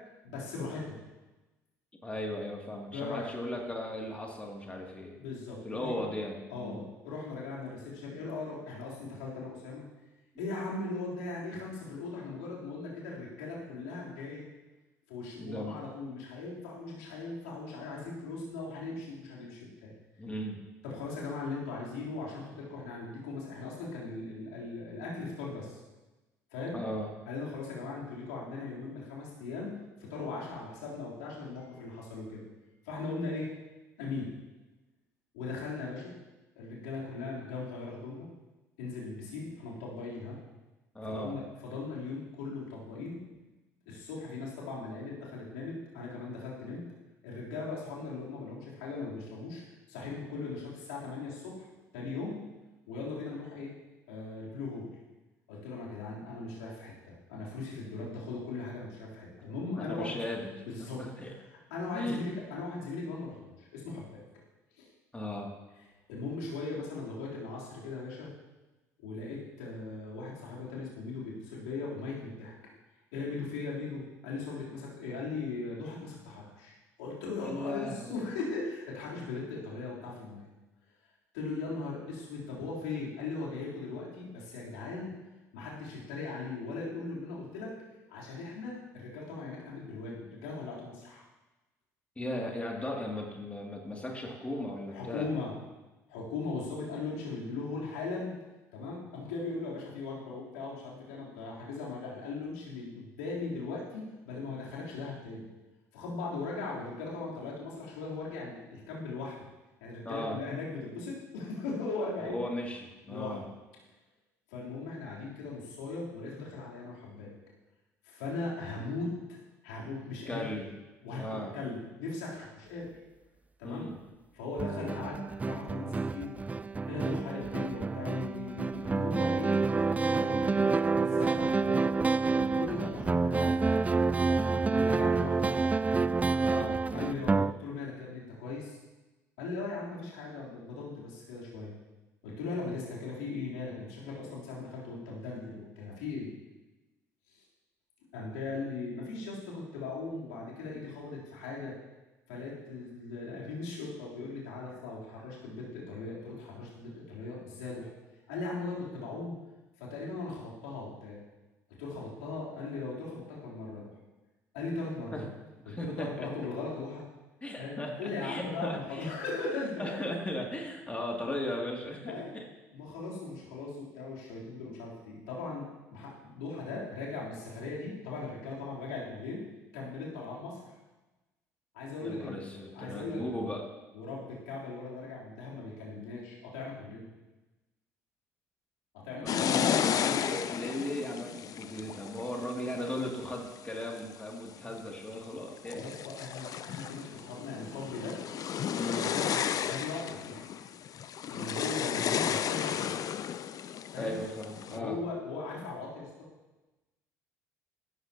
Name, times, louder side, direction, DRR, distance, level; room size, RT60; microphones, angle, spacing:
voice 1, 0.2-1.0 2.9-3.3 5.2-6.1 6.5-9.8 10.4-14.4 15.1-19.9 20.8-25.8 26.5-26.8 27.2-32.4 32.8-33.5 34.0-34.3 35.3-36.1 36.5-38.3 38.8-40.4 41.0-43.2 43.8-46.8 47.2-49.6 49.9-51.7 51.9-52.4 52.9-53.7 54.1-54.9 55.5-60.2 60.6-61.4 61.7-64.2 64.7-64.9 66.1-68.3 69.0-72.5 73.1-80.4 81.3-85.1 85.5-87.7 88.1-91.3 94.9-95.5 96.1-98.3 98.7-105.5 105.9-109.4 109.8-112.4 113.1-113.5 114.5-117.3 118.0-119.4 119.6-120.4 121.0-122.9 123.6-123.9 124.3-126.3 126.9-130.7 131.0-131.9 132.3-133.7 134.7-135.5 136.9-138.8 139.4-141.7 142.2-146.3 148.1-151.7 152.3-157.9 158.3-159.3 159.8-161.2 161.8-163.9 164.5-165.3 165.6-167.0 167.6-170.0 172.1-172.3 172.7-179.4 179.7-180.7 181.7-183.2 183.9-187.1 189.0-190.2 195.7-198.2 199.1-200.4 201.3-203.1 203.9-204.2 204.7-206.1, left 3 dB, 70° left, -5 dB, 3.5 m, -39 dB
voice 2, 2.0-5.1 5.6-6.8 15.4-15.8 20.2-20.6 26.7-27.1 40.9-41.4 59.8-60.5 61.0-61.3 61.9-62.2 65.1-65.5 77.4-78.3 92.2-95.3 110.0-110.4 112.2-113.4 120.3-120.7 121.2-121.5 123.6-123.9 136.4-136.8 165.1-165.2 165.7-166.3 167.4-169.1 169.8-172.4 182.0-183.6 189.2-195.9 198.8-199.1 204.0-205.0, left 1 dB, 15° left, 0 dB, 2.6 m, -37 dB
sound 1, 124.6-137.5, right 4 dB, 15° right, 0.4 m, -28 dB
East coast of the Black Sea, 189.3-194.0 194.6-195.1 195.6-204.8, left 9 dB, 45° left, 0.5 m, -33 dB
16.0 x 13.0 x 2.9 m, 1.1 s
figure-of-eight pair, 55°, 9 cm